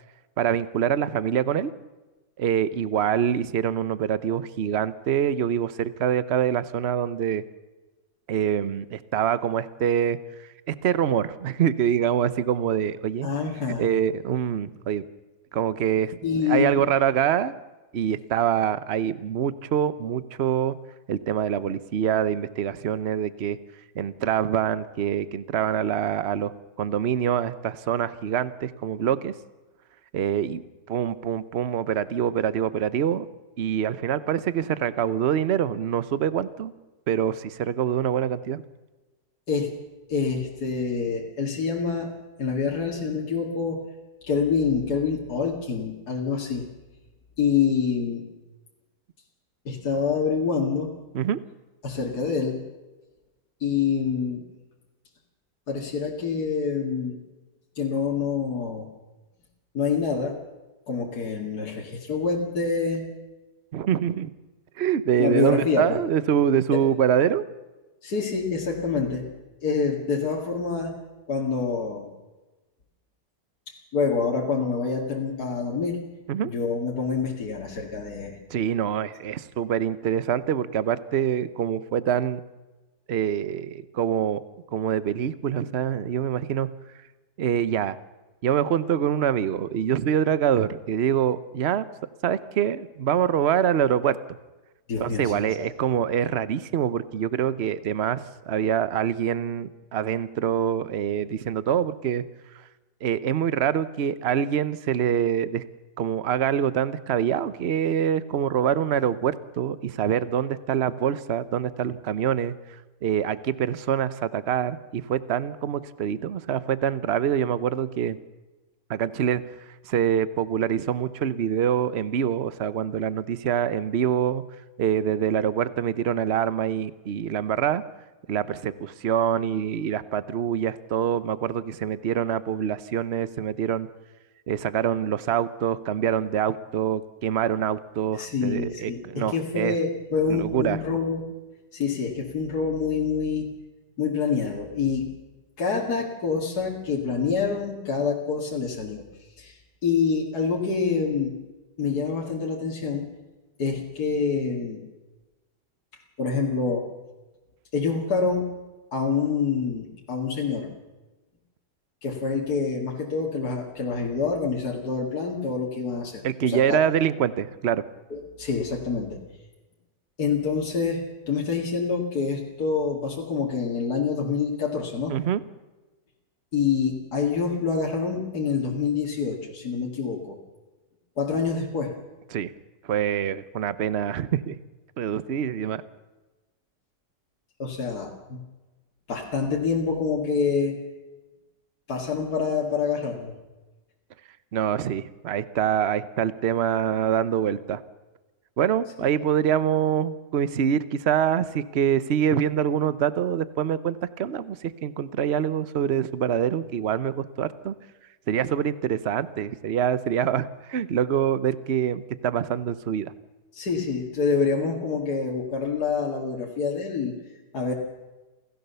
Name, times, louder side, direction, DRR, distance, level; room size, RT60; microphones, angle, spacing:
voice 1, 0.4-1.7 2.4-7.4 8.3-10.2 10.7-13.3 13.8-15.0 15.5-16.2 16.5-17.5 17.9-20.8 21.1-23.6 23.9-26.5 26.8-29.3 30.1-30.6 30.9-33.3 33.6-36.7 37.1-38.6 51.1-51.4 63.7-64.3 64.8-67.4 76.3-76.5 78.5-82.4 83.1-84.4 84.7-86.7 87.4-88.0 88.4-91.8 92.2-94.2 95.0-102.2 103.0-105.6 106.0-112.5 113.0-118.2 118.9-119.4 119.9-124.4 124.8-127.8 128.3-133.9 134.5-139.8 140.3-140.8 166.2-167.8 175.1-175.4 182.3-182.5 182.8-184.6 185.0-185.8 194.5-197.8 198.6-207.7 208.3-213.1, right 9 dB, 50° right, 16 dB, 0.9 m, -25 dB
voice 2, 13.2-13.9 16.2-16.9 39.5-39.8 40.1-42.1 42.4-43.8 44.3-46.7 47.4-48.2 49.7-50.9 51.8-52.6 53.6-54.5 55.7-57.2 57.8-58.9 59.7-60.4 60.9-63.1 65.2-66.0 66.7-66.8 68.0-69.3 69.6-70.9 71.3-72.1 73.9-76.0 76.4-78.3 94.9-95.7 138.2-141.3 141.7-143.5 144.0-145.1 145.6-149.0 149.4-151.4 151.8-153.1 153.6-154.9 156.2-156.9 157.7-158.5 158.9-160.7 162.0-166.8 168.1-169.2 170.2-175.2 176.5-180.4 181.2-181.9 187.6-188.4 189.1-190.8 191.9-193.3 213.5-217.2 217.5-217.7, left 5 dB, 65° left, -1 dB, 2.6 m, -26 dB
28.0 x 16.0 x 6.9 m, 1.2 s
omnidirectional pair, 1.8 m